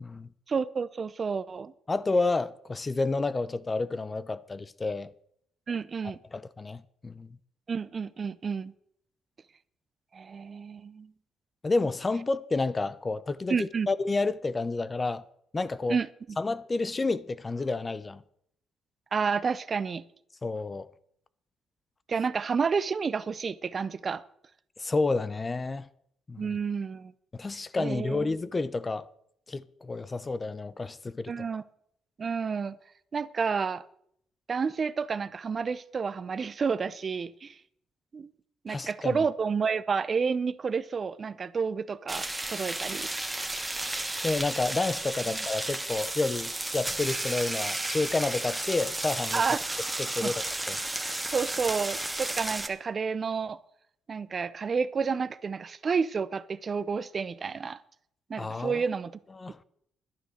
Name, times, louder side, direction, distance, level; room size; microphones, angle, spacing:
voice 1, 0.5-1.7 5.7-6.2 7.7-8.7 10.1-11.1 13.5-13.9 15.9-16.4 19.1-20.0 22.1-24.2 26.4-27.1 27.8-28.3 31.3-31.6 32.2-32.8 33.1-33.8 34.5-37.6 38.1-38.3 38.6-43.1 45.3-45.4 49.3-49.6 50.2-50.3 51.0-53.6 54.1-57.8 58.3-59.1, right 5 dB, 40° right, 0.6 m, -30 dB
voice 2, 1.9-5.1 6.3-7.4 11.6-15.2 15.5-16.0 16.4-18.2 20.4-20.9 24.8-25.9 26.3-26.6 27.3-29.1 29.5-31.3 38.7-39.2 44.2-49.4 50.0-50.8 58.4-58.8 59.4-59.6, left 3 dB, 25° left, 0.6 m, -30 dB
sound 1, 42.1-52.7, right 1 dB, 10° right, 1.4 m, -33 dB
11.5 x 10.0 x 6.4 m
cardioid pair, 90°, 0 cm